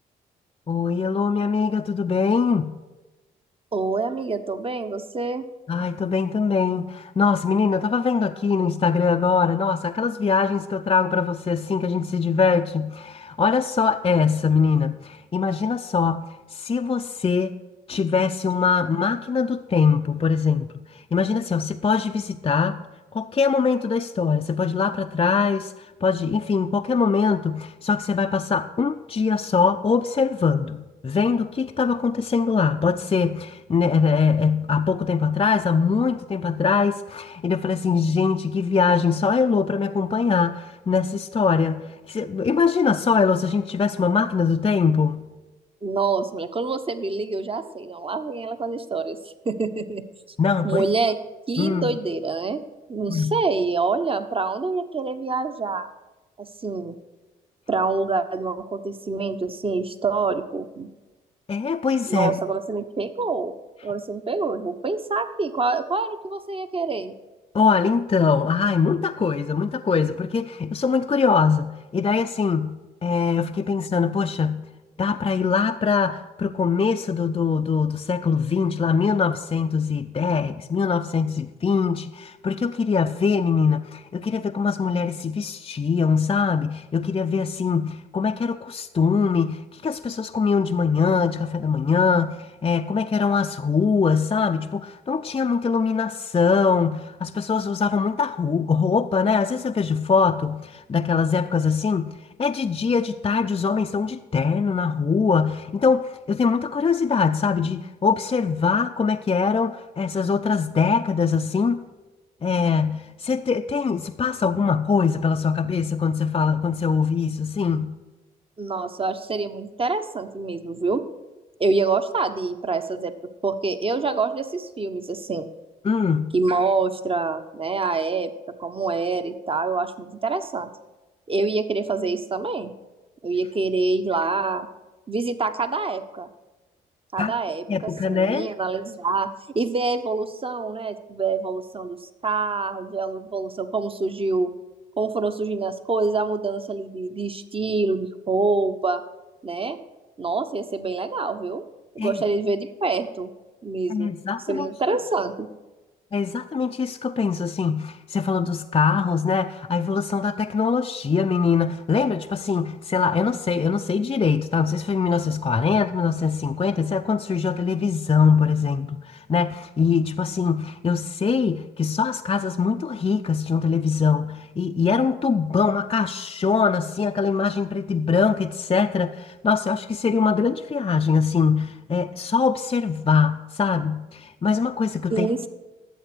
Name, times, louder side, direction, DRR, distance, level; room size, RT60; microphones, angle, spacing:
voice 1, 0.7-2.8 5.7-16.2 16.5-17.5 17.9-22.8 23.1-45.3 50.4-50.8 51.6-51.9 53.1-53.4 61.5-62.4 67.5-74.6 75.0-111.8 112.4-118.0 125.8-126.3 137.2-137.3 137.7-138.5 152.0-152.2 153.9-154.7 156.1-185.3, left 5 dB, 30° left, 5 dB, 0.5 m, -22 dB
voice 2, 3.7-5.4 45.8-49.2 49.4-50.0 50.6-51.2 51.5-52.6 52.9-55.9 56.4-57.0 57.7-60.9 62.1-63.5 63.8-67.1 118.6-121.0 121.6-123.1 123.4-125.5 126.3-128.3 128.6-130.7 131.3-132.7 133.2-134.7 135.1-136.3 137.1-139.3 139.5-144.5 145.0-149.0 149.4-149.8 150.2-151.6 151.9-153.3 153.6-154.1 154.5-155.5 185.1-185.5, right 3 dB, 30° right, 10 dB, 1.0 m, -26 dB
11.0 x 7.7 x 6.2 m, 1.1 s
hypercardioid pair, 45°, 20 cm